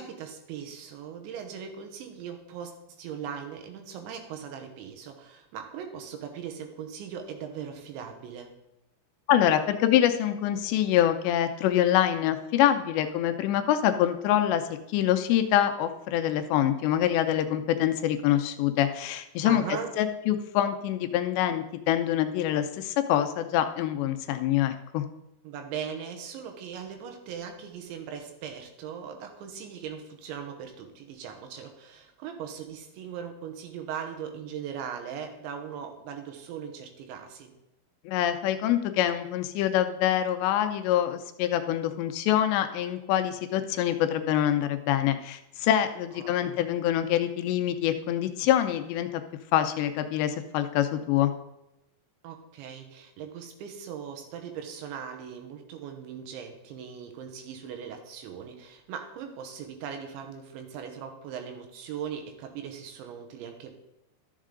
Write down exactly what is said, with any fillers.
Capita spesso di leggere consigli opposti online e non so mai a cosa dare peso, ma come posso capire se un consiglio è davvero affidabile? Allora, per capire se un consiglio che trovi online è affidabile, come prima cosa controlla se chi lo cita offre delle fonti o magari ha delle competenze riconosciute. Diciamo che Ah, se più fonti indipendenti tendono a dire la stessa cosa, già è un buon segno, ecco. va bene, solo che alle volte anche chi sembra esperto dà consigli che non funzionano per tutti, diciamocelo. Come posso distinguere un consiglio valido in generale eh, da uno valido solo in certi casi? Beh, fai conto che un consiglio davvero valido spiega quando funziona e in quali situazioni potrebbe non andare bene. Se logicamente D'accordo. vengono chiariti limiti e condizioni, diventa più facile capire se fa il caso tuo. Okay, leggo spesso storie personali molto convincenti nei consigli sulle relazioni, ma come posso evitare di farmi influenzare troppo dalle emozioni e capire se sono utili anche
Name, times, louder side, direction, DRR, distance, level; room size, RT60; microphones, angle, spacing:
voice 1, 0.0-8.5 19.4-20.0 25.5-37.5 46.2-46.6 52.2-63.7, right 7 dB, 85° right, 5 dB, 3.4 m, -39 dB
voice 2, 9.3-14.6 14.9-25.1 38.1-49.2 49.5-51.3, left 11 dB, 85° left, 8 dB, 2.8 m, -25 dB
12.5 x 7.4 x 3.7 m, 0.89 s
omnidirectional pair, 5.1 m